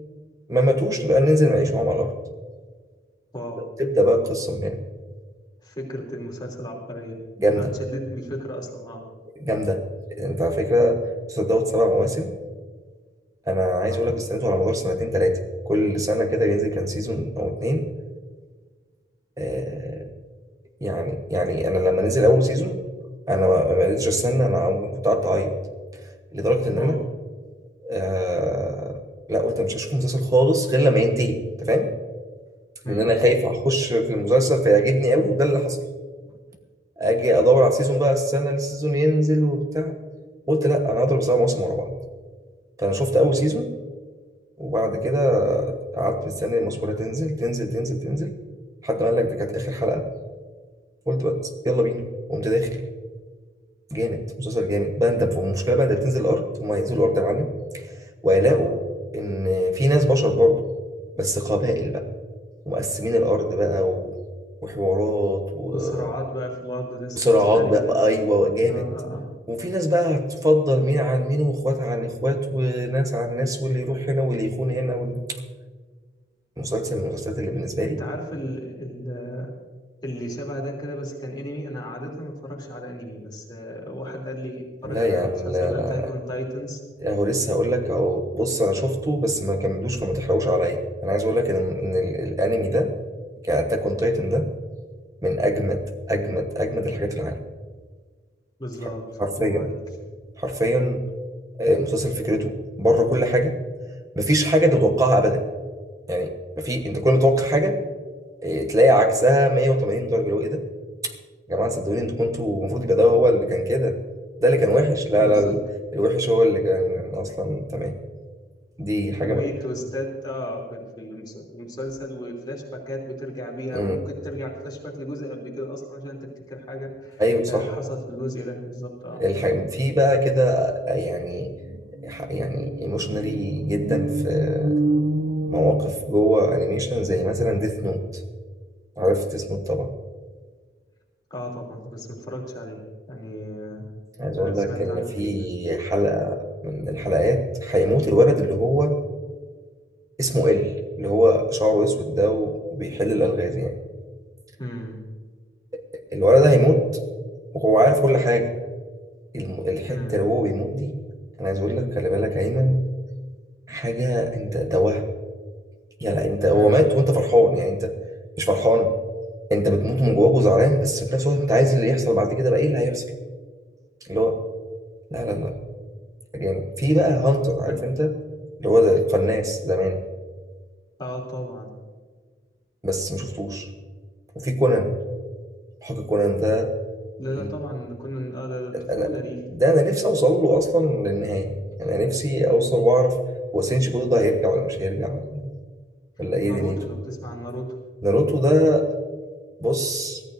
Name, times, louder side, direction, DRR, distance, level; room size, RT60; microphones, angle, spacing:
voice 1, 0.5-2.1 3.6-4.8 7.4-7.7 9.4-9.8 10.2-11.0 11.3-12.3 13.5-15.4 15.7-17.8 19.4-20.1 20.8-22.8 23.3-25.5 26.3-27.0 27.8-28.9 29.3-31.9 32.9-35.8 37.0-39.9 40.5-41.9 42.8-43.7 44.6-48.3 48.8-50.0 51.1-51.4 51.6-52.8 53.9-57.5 58.2-58.8 59.1-60.6 61.2-62.0 62.7-64.1 64.6-66.1 67.2-68.9 69.5-75.2 76.6-78.0 84.8-86.1 87.0-92.9 93.4-94.5 95.2-95.8 96.1-97.4 99.2-99.7 100.4-101.0 101.6-103.5 104.2-105.5 106.1-107.8 108.4-110.6 111.0-111.1 111.5-114.0 114.4-115.6 115.9-118.0 118.8-119.5 123.7-124.0 127.2-127.7 129.2-131.5 132.0-134.7 135.5-138.0 139.0-139.9 144.2-146.4 146.6-148.9 150.2-150.7 151.0-153.7 155.7-155.8 156.1-156.8 157.5-158.5 159.3-160.9 161.4-162.8 163.7-165.0 166.0-167.9 168.4-168.9 169.5-173.0 174.1-174.4 175.1-175.5 176.3-178.1 178.6-180.0 182.8-183.7 184.3-184.9 185.8-186.7 187.4-187.5 188.9-189.1 189.6-191.5 191.8-193.2 193.5-195.5 196.2-196.8 198.0-198.9 199.6-200.2, equal, 20° right, 5 dB, 1.1 m, -21 dB
voice 2, 3.3-3.6 5.6-7.2 7.6-9.0 13.9-14.1 26.7-27.0 32.8-33.1 58.5-58.6 65.7-68.0 68.6-69.3 77.8-79.5 80.0-86.8 98.6-99.0 99.4-99.7 115.2-115.5 119.2-127.2 127.5-129.2 141.3-143.8 144.3-145.3 154.6-155.0 159.9-160.2 166.5-166.8 177.6-177.9 181.0-181.7 187.2-189.6 196.4-197.8, equal, 25° left, -1 dB, 3.0 m, -33 dB
sound 1, 131.5-136.6, right 2 dB, 65° right, 0.6 m, -27 dB
23.0 x 14.5 x 2.6 m, 1.5 s
head